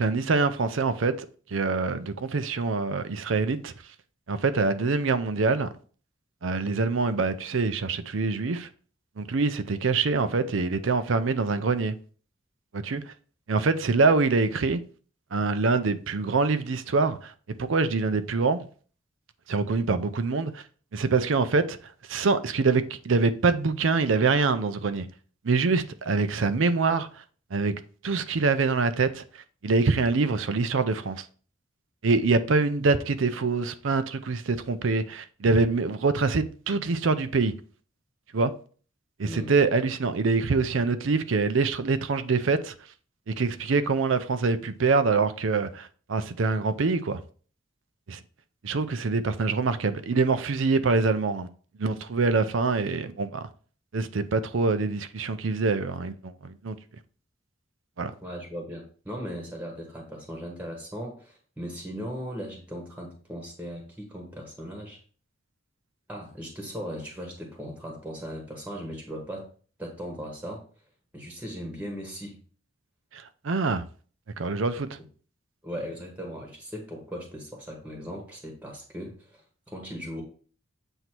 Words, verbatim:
C'est un historien français en fait, qui est euh, de confession euh, israélite. Et en fait, à la Deuxième Guerre mondiale, euh, les Allemands, eh bah, tu sais, ils cherchaient tous les Juifs. Donc lui, il s'était caché en fait et il était enfermé dans un grenier. Vois-tu? Et en fait, c'est là où il a écrit un- l'un des plus grands livres d'histoire. Et pourquoi je dis l'un des plus grands? C'est reconnu par beaucoup de monde, mais c'est parce qu'en fait, sans, parce qu'il avait, il avait pas de bouquin, il avait rien dans ce grenier. Mais juste avec sa mémoire, avec tout ce qu'il avait dans la tête, il a écrit un livre sur l'histoire de France. Et il n'y a pas une date qui était fausse, pas un truc où il s'était trompé. Il avait m- retracé toute l'histoire du pays, tu vois? Et Mm. c'était hallucinant. Il a écrit aussi un autre livre qui est L'étr- L'étrange défaite et qui expliquait comment la France avait pu perdre alors que ah, c'était un grand pays, quoi. Et c'est- et je trouve que c'est des personnages remarquables. Il est mort fusillé par les Allemands, hein. Ils l'ont trouvé à la fin et bon, bah, ça, c'était pas trop euh, des discussions qu'ils faisaient, eux, hein. Ils l'ont ils l'ont tué. Voilà. Ouais, je vois bien. Non, mais ça a l'air d'être un personnage intéressant. Mais sinon, là, j'étais en train de penser à qui comme personnage? Ah, je te sors, tu vois, j'étais en train de penser à un personnage, mais tu vas pas t'attendre à ça. Mais tu sais, j'aime bien Messi. Ah, d'accord, le joueur de foot. Ouais, exactement. Tu sais pourquoi je te sors ça comme exemple? C'est parce que quand il joue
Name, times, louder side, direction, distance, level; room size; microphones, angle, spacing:
voice 1, 0.0-1.3 1.5-3.7 4.3-5.7 6.4-8.7 9.2-11.9 12.7-13.1 13.5-14.8 15.3-17.3 17.6-18.6 19.5-20.6 20.9-21.8 22.1-25.1 25.4-27.1 27.5-27.7 28.0-29.2 29.6-31.2 32.0-37.5 38.3-38.5 39.2-42.7 43.3-47.2 48.1-48.2 48.6-51.5 51.8-53.4 53.9-56.8 58.0-58.1 73.1-73.9 74.4-75.0, right 4 dB, 75° right, 0.5 m, -25 dB
voice 2, 39.2-39.5 58.2-65.0 66.1-69.5 69.8-70.6 71.1-72.4 75.6-80.2, equal, 10° right, 1.2 m, -38 dB
7.8 x 2.7 x 4.4 m
head